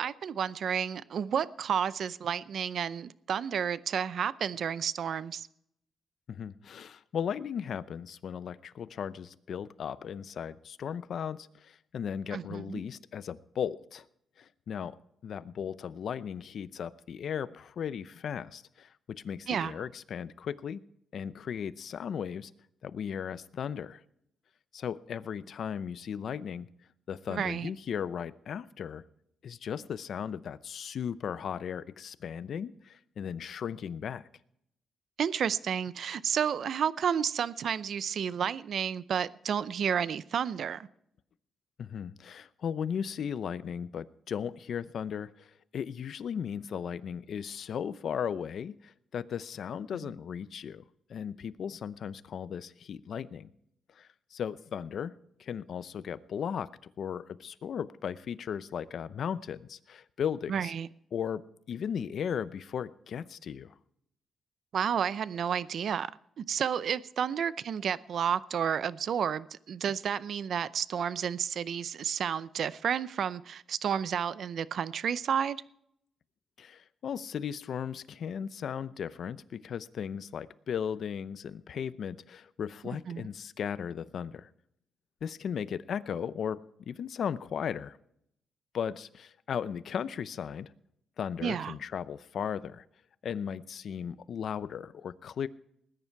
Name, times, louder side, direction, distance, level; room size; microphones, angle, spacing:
voice 1, 0.0-5.5 12.3-12.8 19.5-19.8 27.3-27.7 35.2-40.9 60.5-60.9 64.7-66.1 66.4-75.6 83.1-83.3 91.4-91.8, right 8 dB, 60° right, 0.6 m, -31 dB
voice 2, 6.3-14.0 14.4-15.0 15.2-18.9 19.2-20.8 21.1-22.5 22.8-24.0 24.7-26.7 27.1-29.0 29.4-34.3 41.8-50.8 51.1-53.5 54.0-55.1 55.4-56.7 57.0-60.7 61.1-61.4 61.7-63.7 76.6-84.5 85.2-86.6 86.9-88.0 88.7-90.7 91.2-92.8 93.2-95.5, left 8 dB, 60° left, 0.7 m, -36 dB
19.5 x 9.9 x 4.7 m
cardioid pair, 110°, 0 cm